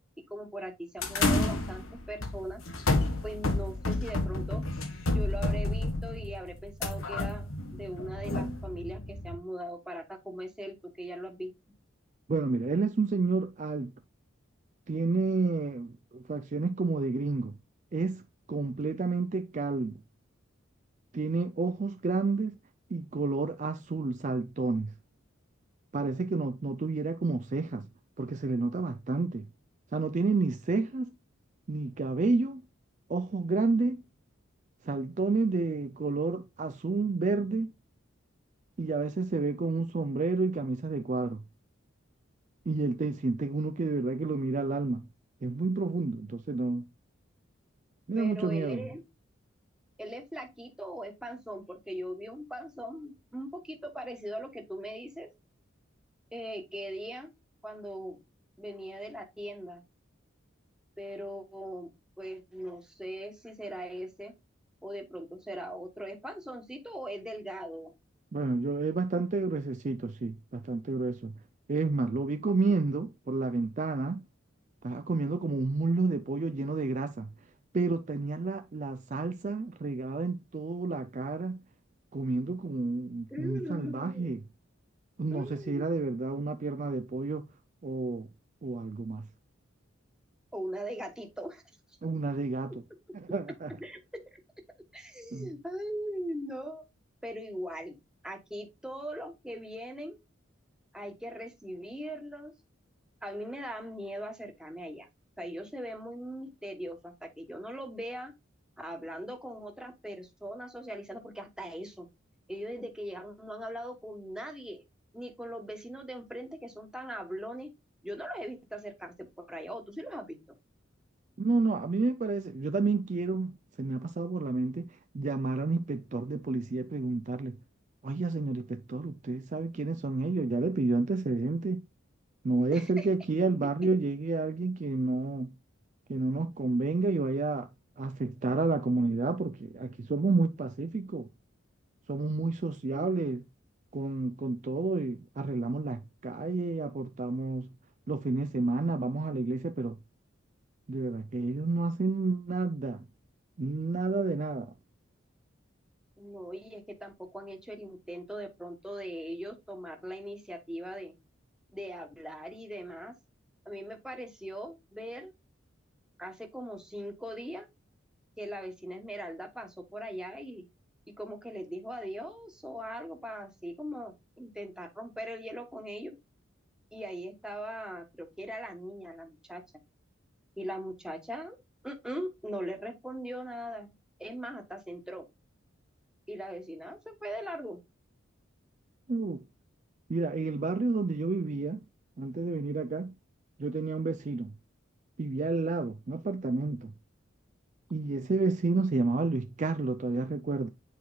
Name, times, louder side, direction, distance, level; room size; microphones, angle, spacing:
voice 1, 0.3-2.6 3.2-4.6 5.1-11.5 48.1-49.0 50.0-55.3 56.3-57.3 57.6-58.2 58.6-59.8 61.0-64.3 64.8-67.9 83.3-84.3 85.3-85.8 90.5-91.6 92.7-92.8 93.1-93.2 93.8-94.4 94.9-96.8 97.2-98.0 98.2-100.2 100.9-102.5 103.2-105.1 105.4-108.3 108.8-112.1 112.5-114.8 115.1-117.7 118.0-120.6 132.7-133.1 142.9-143.1 156.2-161.1 161.7-163.1 163.6-165.3 166.2-167.7 168.4-170.7 171.2-176.2 176.9-179.6 180.6-181.6 181.8-183.9 184.2-185.3 186.3-187.8, equal, 5° right, 1.3 m, -40 dB
sound 1, 1.0-9.3, left 2 dB, 90° left, 1.6 m, -30 dB
voice 2, 12.3-13.9 14.9-17.6 17.9-20.0 21.1-22.6 22.9-24.9 25.9-27.9 28.2-29.5 29.9-31.1 31.7-32.6 33.1-34.0 34.8-37.7 38.8-41.4 42.7-45.1 45.4-46.9 48.1-48.9 68.3-71.4 71.7-74.3 74.8-77.3 77.7-81.6 82.1-84.4 85.2-87.5 87.8-88.3 88.6-89.3 92.0-92.8 93.1-93.7 95.3-95.5 121.4-127.6 128.0-131.9 132.4-135.5 136.1-137.7 138.0-141.3 142.1-143.4 143.9-147.7 148.1-150.0 150.9-153.0 153.6-154.7 189.1-189.4 190.1-191.9 192.2-193.1 193.6-194.5 195.2-196.9 197.9-200.7, right 3 dB, 35° right, 0.4 m, -30 dB
9.2 x 4.6 x 2.3 m
head